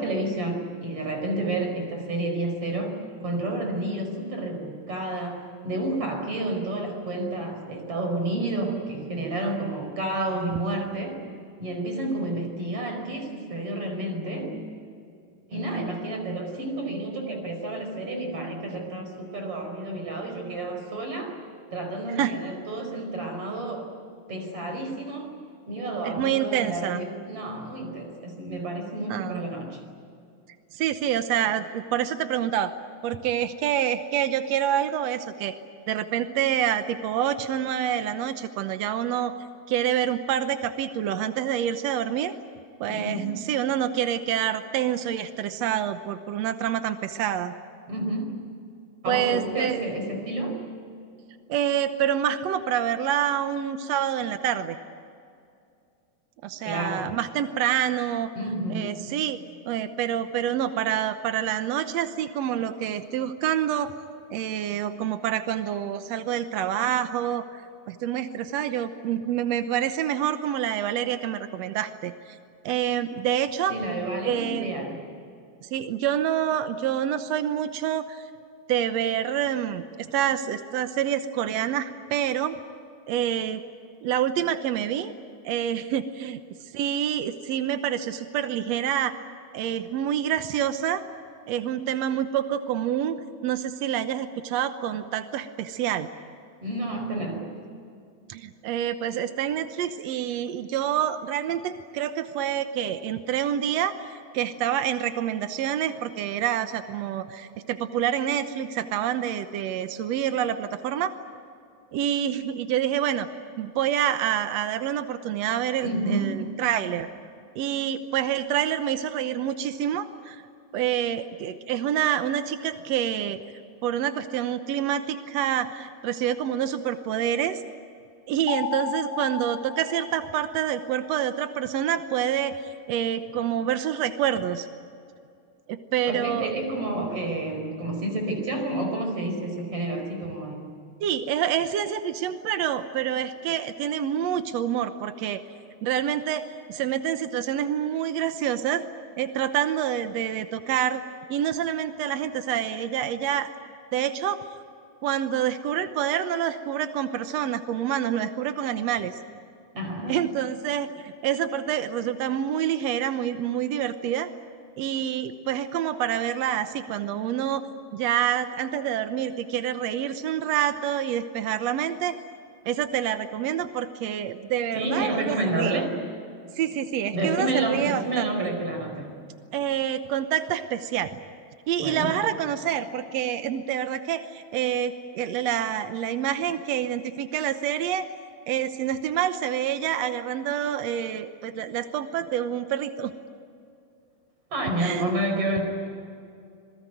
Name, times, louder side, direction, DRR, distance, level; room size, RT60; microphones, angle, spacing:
voice 1, 0.0-2.9 3.2-11.2 11.6-14.6 15.5-21.3 21.7-23.9 24.3-25.3 25.7-29.8 42.9-43.3 47.9-48.3 49.0-50.6 56.6-57.1 58.4-58.9 73.7-75.0 96.6-97.5 115.8-116.4 136.1-140.6 159.7-160.2 174.8-175.9 177.1-179.1 181.8-182.1 194.5-195.9, right 2 dB, 40° right, 3 dB, 5.8 m, -30 dB
voice 2, 26.0-27.0 29.1-29.5 30.7-32.7 33.0-35.5 35.9-39.3 39.7-42.3 42.8-47.5 49.1-49.8 51.5-54.8 56.4-58.3 58.7-59.4 59.7-63.9 64.3-67.4 67.9-72.4 72.6-73.8 74.2-74.8 75.6-78.2 78.7-82.6 83.1-83.6 84.0-85.1 85.4-86.4 86.7-89.1 89.5-91.0 91.5-93.2 93.4-96.1 98.3-111.1 111.9-113.3 113.6-117.1 117.5-120.4 120.7-123.4 123.8-127.6 128.3-132.5 132.9-134.7 135.7-136.5 141.0-145.4 145.8-146.4 146.7-148.8 149.2-151.0 151.3-153.5 153.9-154.4 155.0-159.2 160.1-164.3 164.8-167.6 167.9-172.1 172.6-175.8 176.6-178.5 179.5-181.2 181.7-188.1 188.5-193.1 194.8-195.0, right 10 dB, 75° right, 9 dB, 1.6 m, -27 dB
sound 1, 128.5-130.9, left 7 dB, 55° left, 2.0 m, -33 dB
27.0 x 21.5 x 9.2 m, 2.5 s
omnidirectional pair, 4.2 m